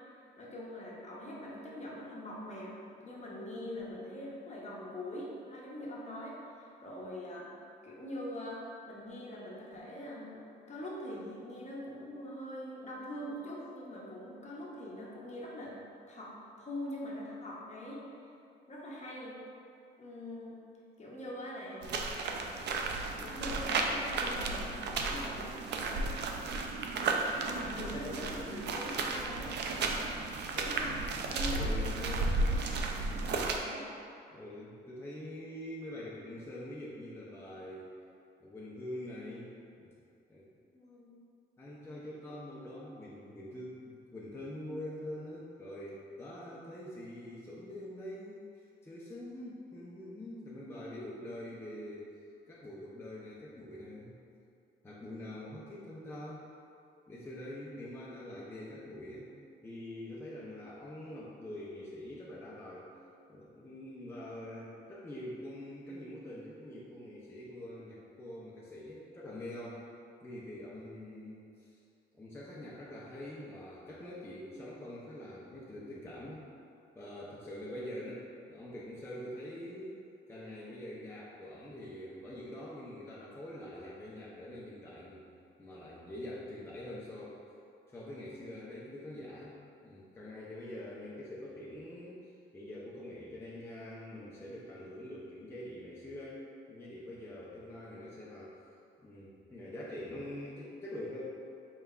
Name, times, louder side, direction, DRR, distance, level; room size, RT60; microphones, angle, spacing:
voice 1, 0.4-7.5 7.8-15.8 16.1-18.0 18.7-19.4 20.0-20.6 21.0-22.2 23.2-26.2 27.5-30.1 30.5-30.9 31.2-33.8 40.7-41.1 50.7-51.1, left 1 dB, 35° left, -4 dB, 0.8 m, -43 dB
sound 1, 21.8-33.6, right 3 dB, 60° right, 0.4 m, -34 dB
voice 2, 31.5-31.9 34.3-37.9 38.4-39.5 39.8-39.9 40.3-40.5 41.6-52.1 52.5-54.2 54.8-56.4 57.1-59.3 59.6-62.9 63.3-69.8 70.2-71.8 72.2-76.4 77.0-80.0 80.3-85.3 85.6-87.4 87.9-89.6 89.8-92.2 92.5-98.6 99.0-101.2, left 1 dB, 10° left, -7 dB, 0.6 m, -45 dB
4.7 x 3.3 x 2.3 m, 2.5 s
cardioid pair, 90°, 20 cm